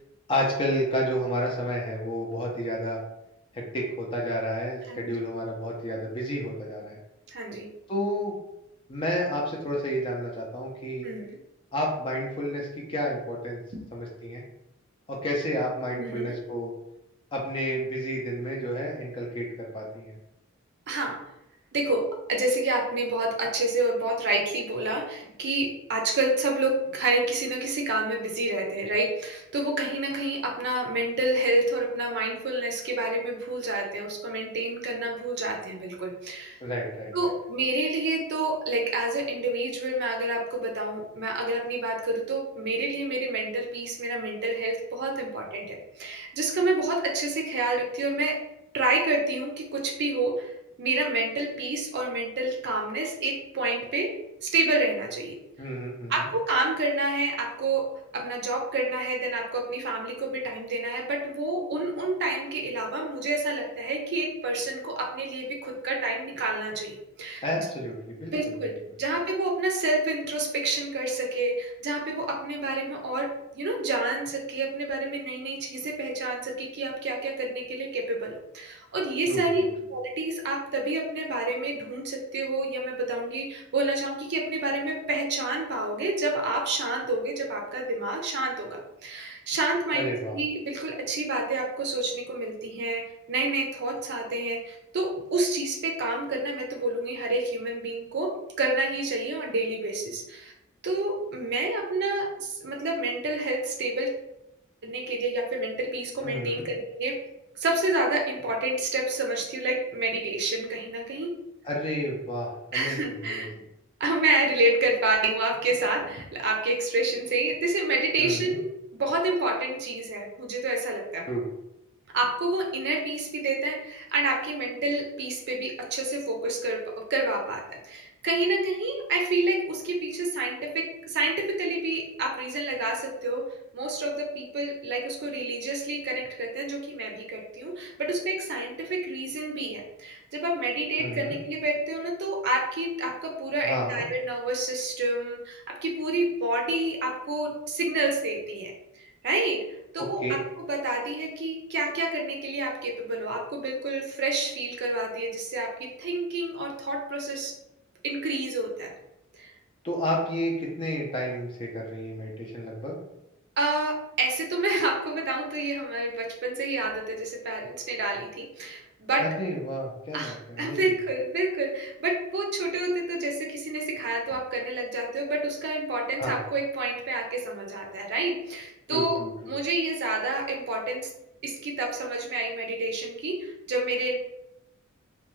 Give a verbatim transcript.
आजकल का जो हमारा समय है वो बहुत ही ज़्यादा हेक्टिक होता जा रहा है, हाँ शेड्यूल जी। हमारा बहुत ही ज़्यादा बिज़ी होता जा रहा है। हाँ जी। तो मैं आपसे थोड़ा-सा ये जानना चाहता हूँ कि हुँ, हुँ। आप माइंडफुलनेस की क्या इम्पोर्टेंस समझती हैं? और कैसे आप हुँ, हुँ। माइंडफुलनेस को अपने बिज़ी दिन में जो है इनकलकेट कर पाती हैं? हाँ, देखो जैसे कि आपने बहुत अच्छे से और बहुत राइटली बोला कि आजकल सब लोग हर किसी न किसी काम में बिज़ी रहते हैं, राइट? तो वो कहीं न कहीं अपना मेंटल हेल्थ और अपना माइंडफुलनेस के बारे में भूल जाते हैं, उसको मेंटेन करना भूल जाते हैं बिल्कुल। राइट, राइट, तो राइट। मेरे लिए तो लाइक एज़ अ इंडिविजुअल मैं अगर आपको बताऊँ, मैं अगर अपनी बात करूँ तो मेरे लिए मेरी मेंटल पीस, मेरा मेंटल हेल्थ बहुत इम्पोर्टेंट है, जिसका मैं बहुत अच्छे से ख़्याल रखती हूँ और मैं ट्राई करती हूँ कि कुछ भी हो, मेरा मेंटल पीस और मेंटल कामनेस एक पॉइंट पे स्टेबल रहना चाहिए। हुँ, हुँ, हुँ, हुँ। आपको काम करना है, आपको अपना जॉब करना है, देन आपको अपनी फैमिली को भी टाइम देना है, बट वो उन उन टाइम के अलावा मुझे ऐसा लगता है कि एक पर्सन को अपने लिए भी खुद का टाइम निकालना चाहिए। ज एब्सोल्यूटली, बिल्कुल, बिल्कुल, बिल्कुल। जहाँ पे वो अपना सेल्फ इंट्रोस्पेक्शन कर सके, जहाँ पे वो अपने बारे में और यू नो जान सके, अपने बारे में नई-नई चीज़ें पहचान सके कि आप क्या-क्या करने के लिए कैपेबल हो। और ये ट्रू, सारी ट्रू, ट्रू। क्वालिटीज़ आप तभी अपने बारे में ढूँढ सकते हो, या मैं बताऊँगी बोलना चाहूँगी कि अपने बारे में पहचान पाओगे जब आप शांत होगे, जब आपका दिमाग शांत होगा। शांत माइंड अरे से वाह! ही बिल्कुल अच्छी बातें आपको सोचने को मिलती हैं, नए-नए थॉट्स आते हैं, तो उस चीज़ पे काम करना मैं तो बोलूँगी हर एक ह्यूमन बीइंग को करना ही चाहिए ऑन डेली बेसिस। तो मैं अपना स मतलब मेंटल हेल्थ स्टेबल करने के लिए या फिर मेंटल पीस को हुँ, मेंटेन हुँ। करने के लिए सबसे ज़्यादा इम्पोर्टेंट स्टेप समझती हूँ लाइक मेडिटेशन कहीं न कहीं। अरे वाह! Amazing, amazing. हाँ, मैं रिलेट कर पा रही हूँ आपके साथ, आपके एक्सप्रेशन से ही। जैसे हुँ, हुँ। मेडिटेशन बहुत इम्पोर्टेंट चीज़ है, मुझे तो ऐसा लगता है। ट्रू। आपको वो इनर पीस भी देता है एंड आपकी मेंटल पीस पे भी अच्छे से फोकस कर करवा पाता है। कहीं न कहीं आई फील लाइक उसके पीछे साइंटिफिक साइंटिफिकली भी आप रीज़न लगा सकते हो। Most of the people like उसको रिलीजियसली कनेक्ट करते हैं, जो कि मैं भी करती हूँ, बट उसका एक साइंटिफिक रीज़न भी है। जब आप मेडिटेट हुँ, करने हुँ। के लिए बैठते हो ना, तो आपकी आपका पूरा हाँ, हाँ। एंटायर नर्वस सिस्टम, आपकी पूरी बॉडी आपको सिग्नल्स देती है, राइट? तो वो ओके। आपको बताती है कि क्या-क्या करने के लिए आप कैपेबल हो। आपको बिल्कुल फ्रेश फ़ील करवाती है, जिससे आपकी थिंकिंग और थॉट प्रोसेस इंक्रीज़ होता है। तो आप ये कितने टाइम से कर रही हैं मेडिटेशन लगभग? अ, ऐसे तो मैं आपको बताऊँ तो ये हमारे बचपन से ही आदत है, जैसे पेरेंट्स ने डाली थी। बट अरे वाह! क्या आह, बात है, अमेज़िंग। बिल्कुल, बिल्कुल। बट वो छोटे होते तो जैसे किसी ने सिखाया तो आप करने लग जाते हो, बट उसका इम्पोर्टेंस हाँ, आपको एक पॉइंट पे आके समझ आता है, राइट? ट्रू, तो ट्रू, ट्रू। मुझे ये ज़्यादा इम्पोर्टेंस इसकी तब समझ में आई मेडिटेशन की, जब मेरे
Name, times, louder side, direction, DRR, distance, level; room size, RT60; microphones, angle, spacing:
voice 1, 0.3-3.0 3.5-7.0 7.9-8.4 8.9-11.1 11.7-13.6 13.9-14.4 15.1-16.7 17.3-20.2 36.6-37.1 55.6-56.3 67.4-68.6 79.3-79.7 89.9-90.3 106.2-106.6 111.6-113.5 118.2-118.6 121.3-121.5 141.0-141.3 143.6-144.0 150.0-150.3 159.8-163.0 169.2-170.8 176.2-176.4 178.9-179.5, equal, 25° left, -1 dB, 0.6 m, -31 dB
voice 2, 7.3-7.7 11.0-11.4 15.9-16.4 20.9-21.2 21.7-22.0 22.3-36.6 37.1-48.3 48.7-50.5 50.8-54.1 54.4-55.4 56.1-57.8 58.1-67.4 68.3-68.7 69.0-73.3 73.5-93.0 93.3-98.3 98.6-100.5 100.8-104.1 104.8-107.1 107.6-111.3 112.7-113.5 114.0-118.7 119.0-121.3 122.1-126.8 127.1-133.4 133.7-149.6 149.9-157.5 158.0-158.9 159.4-159.5 163.6-169.2 170.1-179.2 179.5-181.0 181.4-184.2, right 2 dB, 55° right, 1 dB, 0.5 m, -28 dB
2.6 x 2.2 x 3.0 m, 0.85 s
head